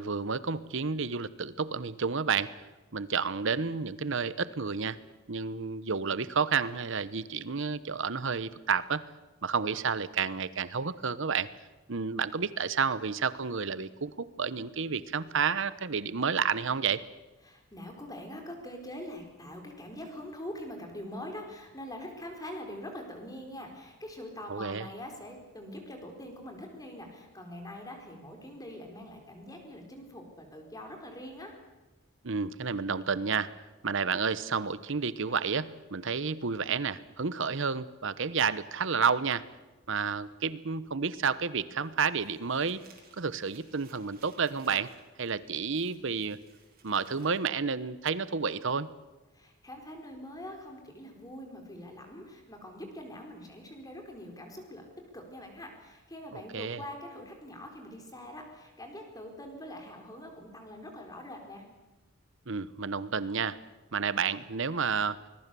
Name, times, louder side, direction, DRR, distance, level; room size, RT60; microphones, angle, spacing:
voice 1, 0.0-2.5 2.9-5.0 5.3-9.0 9.4-11.5 11.9-14.1 14.4-17.0 24.5-24.9 32.2-33.5 33.8-39.4 39.9-42.8 43.2-44.9 45.2-46.4 46.8-48.9 56.3-56.8 62.5-63.6 63.9-65.2, right 5 dB, 60° right, 16 dB, 1.0 m, -30 dB
voice 2, 17.4-31.5 49.3-54.9 55.1-61.7, left 1 dB, 15° left, 3 dB, 4.5 m, -44 dB
Crumpling crinkling, 41.8-47.4, right 5 dB, 45° right, 5.4 m, -60 dB
25.5 x 21.0 x 7.0 m, 1.2 s
head